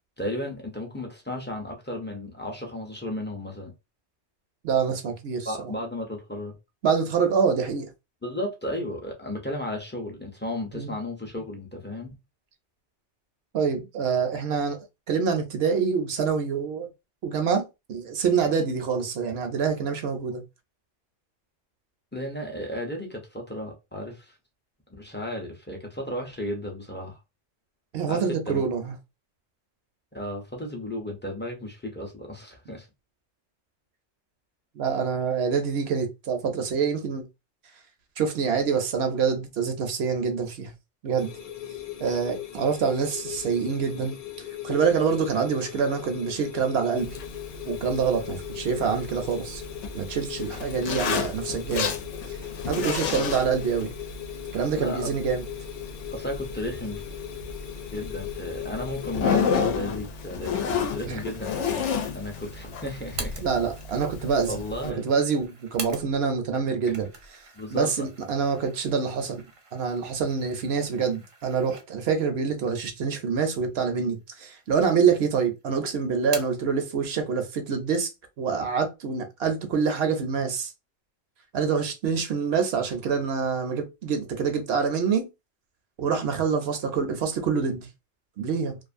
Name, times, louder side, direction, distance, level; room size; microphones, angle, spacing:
voice 1, 0.2-3.7 5.4-6.5 8.2-12.2 22.1-24.3 25.0-27.2 28.1-28.6 30.1-32.9 52.7-53.3 54.7-55.1 56.1-57.0 57.9-63.4 64.5-65.1 66.9-67.0 67.6-67.9, left 1 dB, 15° left, 0.4 m, -34 dB
voice 2, 4.6-5.7 6.8-7.9 10.7-10.9 13.5-14.8 15.1-16.9 17.2-17.6 17.9-20.4 27.9-28.9 34.8-37.2 38.2-40.7 41.0-41.3 42.0-44.2 44.6-47.2 47.7-49.6 49.9-51.9 52.3-52.4 52.7-53.9 54.5-55.4 61.0-61.2 63.4-67.1 67.7-69.4 69.7-78.1 78.4-80.7 81.5-85.3 86.0-87.9 88.4-88.8, right 6 dB, 70° right, 0.8 m, -26 dB
sound 1, 41.2-59.2, left 12 dB, 60° left, 0.6 m, -39 dB
Zipper (clothing), 47.0-64.9, left 6 dB, 90° left, 0.9 m, -32 dB
sound 2, 60.4-66.4 66.7-72.2 72.6-72.7 73.6-74.2 74.5-75.3 75.6-76.7, right 4 dB, 45° right, 0.4 m, -44 dB
2.5 x 2.4 x 2.5 m
omnidirectional pair, 1.2 m